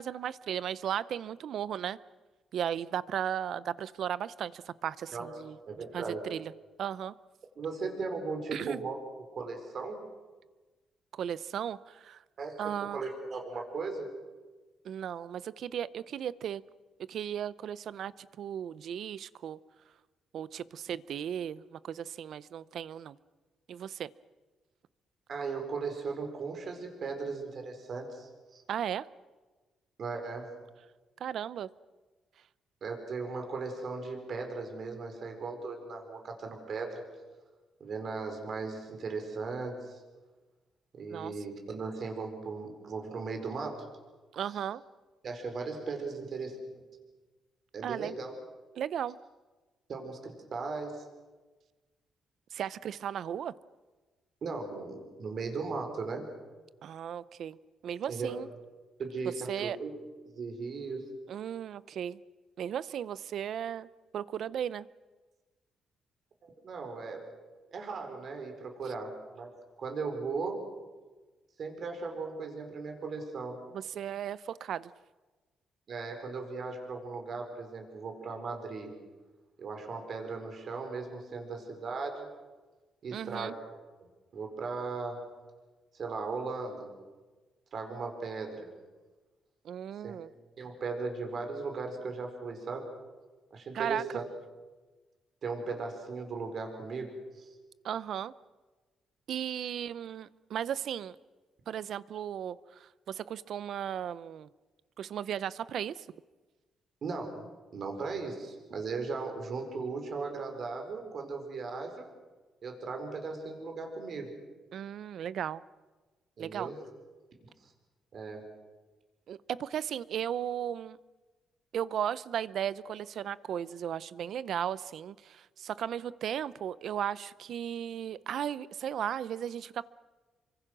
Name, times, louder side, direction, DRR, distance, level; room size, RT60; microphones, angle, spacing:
voice 1, 0.0-2.0 2.5-5.6 5.9-6.5 6.8-7.1 8.5-8.8 11.1-12.2 12.6-13.0 14.8-16.6 17.0-19.6 20.3-23.2 23.7-24.1 28.7-29.1 31.2-31.7 41.1-41.3 44.3-44.8 47.8-48.2 48.8-49.2 52.5-53.5 56.8-57.6 57.8-58.5 59.5-59.8 61.3-62.2 62.6-64.9 73.7-74.9 83.1-83.5 89.6-90.3 93.7-94.0 97.8-98.3 99.3-101.2 101.7-104.5 105.0-106.1 114.7-115.6 116.4-116.7 119.3-121.0 121.7-129.8, right 9 dB, 70° right, 18 dB, 0.7 m, -36 dB
voice 2, 5.7-6.2 7.6-10.0 12.4-14.1 25.3-28.6 30.0-30.5 32.8-37.0 37.8-40.0 40.9-43.9 44.5-44.6 45.2-46.6 47.7-48.3 49.9-51.0 54.4-56.3 58.1-58.4 59.0-59.9 60.2-61.0 66.4-67.3 67.7-69.5 69.8-70.6 71.6-73.6 75.9-78.9 79.6-82.3 83.0-83.5 84.3-85.2 86.0-86.9 87.7-88.7 90.0-90.2 90.6-92.9 93.5-94.3 95.4-97.5 107.0-107.4 107.7-112.1 112.6-114.3 116.4-116.8 117.6-117.7 118.1-118.4, right 4 dB, 55° right, 4 dB, 4.9 m, -37 dB
29.0 x 24.5 x 6.2 m, 1.3 s
cardioid pair, 105°, 0 cm